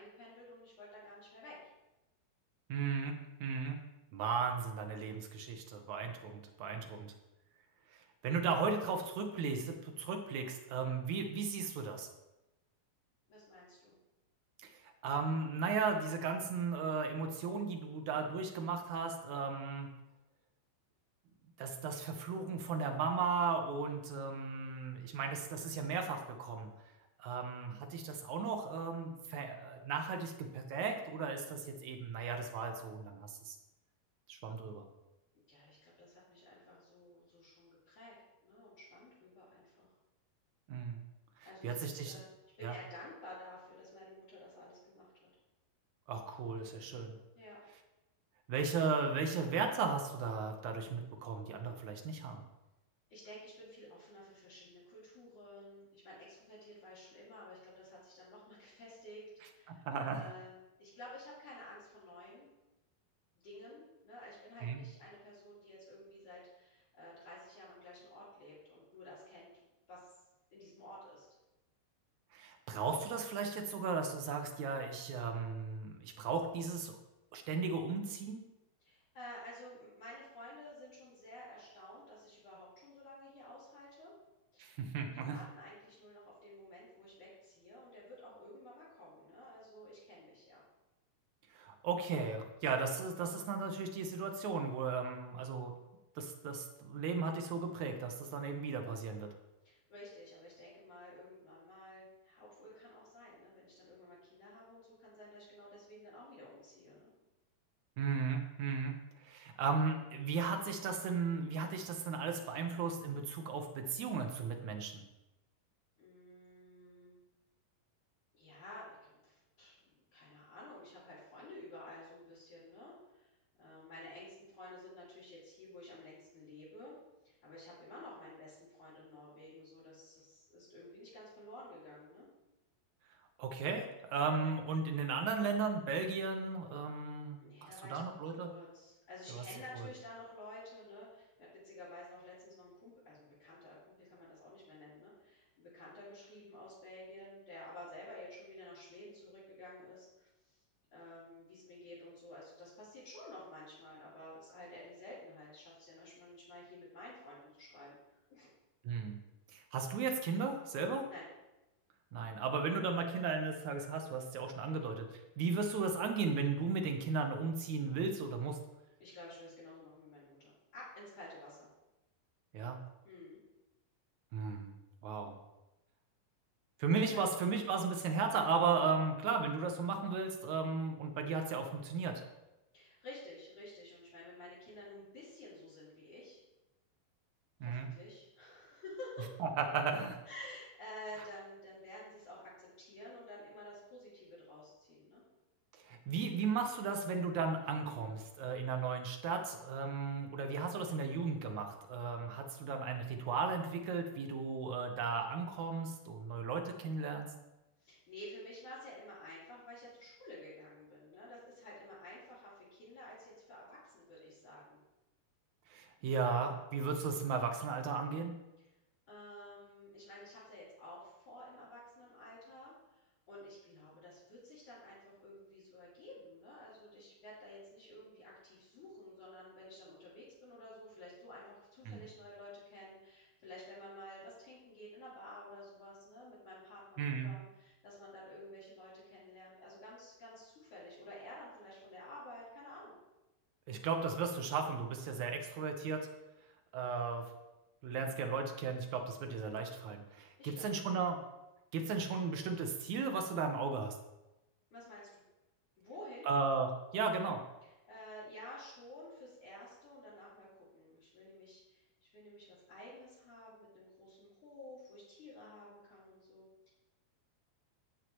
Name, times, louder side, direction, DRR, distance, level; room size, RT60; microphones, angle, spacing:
voice 1, 0.0-1.6 13.3-13.9 35.5-38.1 38.4-39.9 41.4-42.3 42.6-45.1 47.4-47.6 53.1-59.2 59.5-62.5 63.4-69.5 69.9-70.1 70.5-71.3 78.8-84.1 84.5-90.6 99.6-107.1 116.0-117.2 118.3-127.0 127.2-132.3 137.4-150.6 150.9-158.5 161.1-161.2 169.0-171.7 173.0-173.4 177.1-177.3 182.7-186.4 187.6-189.3 190.3-195.2 207.8-214.8 218.6-218.7 219.1-243.0 250.4-251.0 254.7-255.2 255.8-256.3 257.6-266.7, left 1 dB, 55° left, -12 dB, 4.3 m, -52 dB
voice 2, 2.7-3.2 3.4-3.8 4.1-7.1 7.9-12.1 15.0-19.9 21.6-26.7 27.2-33.6 34.3-34.8 40.7-41.0 41.6-42.2 42.6-42.7 46.1-47.2 48.5-52.4 59.7-60.3 64.6-64.8 72.3-77.0 77.3-78.4 84.6-85.4 91.5-95.7 96.2-99.3 108.0-109.0 109.2-115.0 133.4-138.5 139.3-139.4 139.8-139.9 158.8-159.2 159.5-161.1 162.1-165.1 165.4-168.6 172.5-172.8 174.3-174.7 175.0-175.4 176.8-182.2 187.6-187.9 189.4-190.2 195.7-207.3 215.7-218.3 231.9-232.0 237.0-237.3 243.7-246.1 246.7-247.2 247.8-251.2 251.7-254.0 256.3-257.4, right 5 dB, 70° right, 4 dB, 1.9 m, -36 dB
16.0 x 6.7 x 3.0 m, 0.99 s
omnidirectional pair, 4.5 m